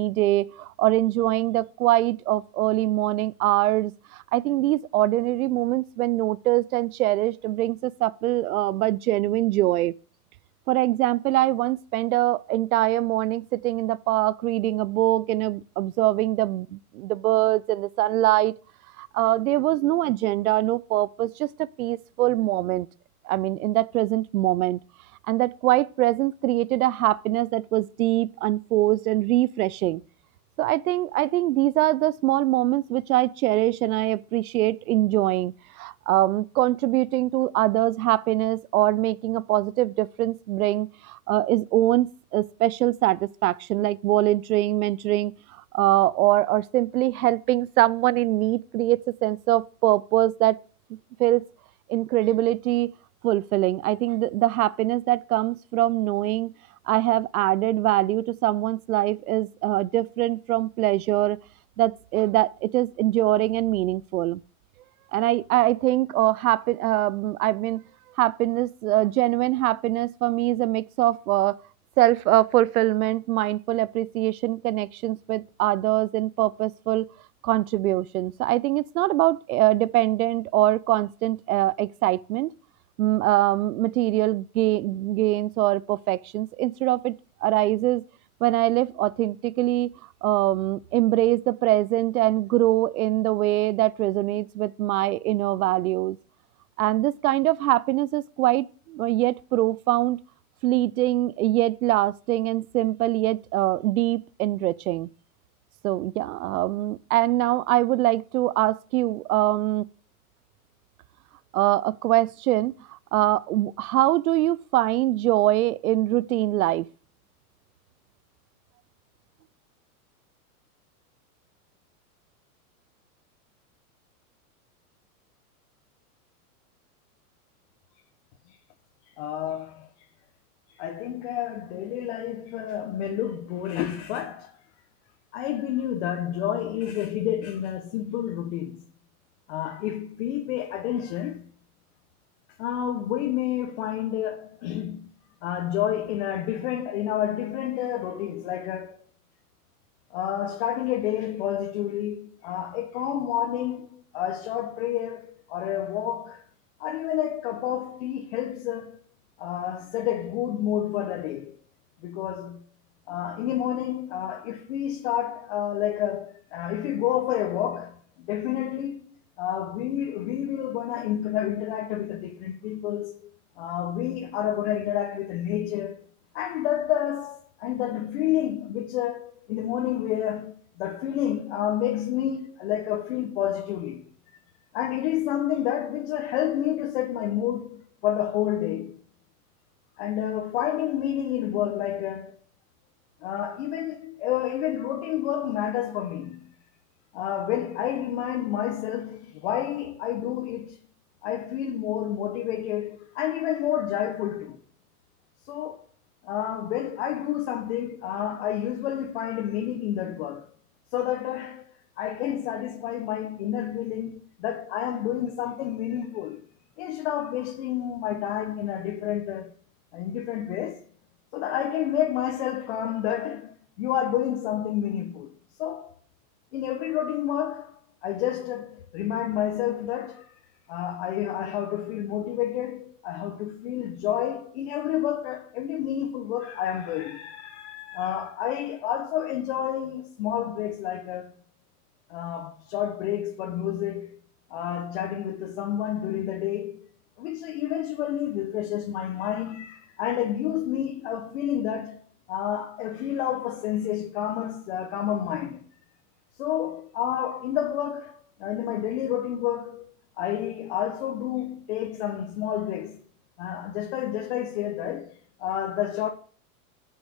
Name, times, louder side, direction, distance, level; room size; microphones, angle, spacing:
voice 1, 0.0-9.9 10.7-18.5 19.0-22.9 23.2-24.8 25.3-30.0 30.6-45.3 45.7-50.6 51.2-51.5 51.9-52.9 53.2-56.5 56.9-61.4 61.8-64.4 65.1-67.8 68.2-71.6 72.0-77.1 77.4-82.5 83.0-87.2 87.4-88.0 88.4-89.9 90.2-96.2 96.8-100.2 100.6-105.1 105.8-109.8 111.5-116.9, right 16 dB, 70° right, 0.6 m, -23 dB
voice 2, 129.2-129.9 130.8-134.5 135.3-138.8 139.5-141.5 142.6-145.1 145.4-149.0 150.1-156.4 156.8-159.0 159.4-161.6 162.0-162.6 163.1-176.1 176.3-184.1 184.7-189.0 190.0-192.4 193.2-196.5 197.1-200.8 201.2-204.6 205.5-205.8 206.2-210.5 210.9-211.7 212.0-216.4 216.8-219.5 219.9-220.8 221.3-225.3 225.6-225.9 226.5-230.3 230.7-241.3 242.1-244.2 244.5-246.9 247.2-252.0 252.3-255.6 256.4-259.9 260.2-263.0 263.4-266.1, left 11 dB, 45° left, 1.5 m, -29 dB
8.0 x 6.5 x 6.5 m
supercardioid pair, 150°, 45 cm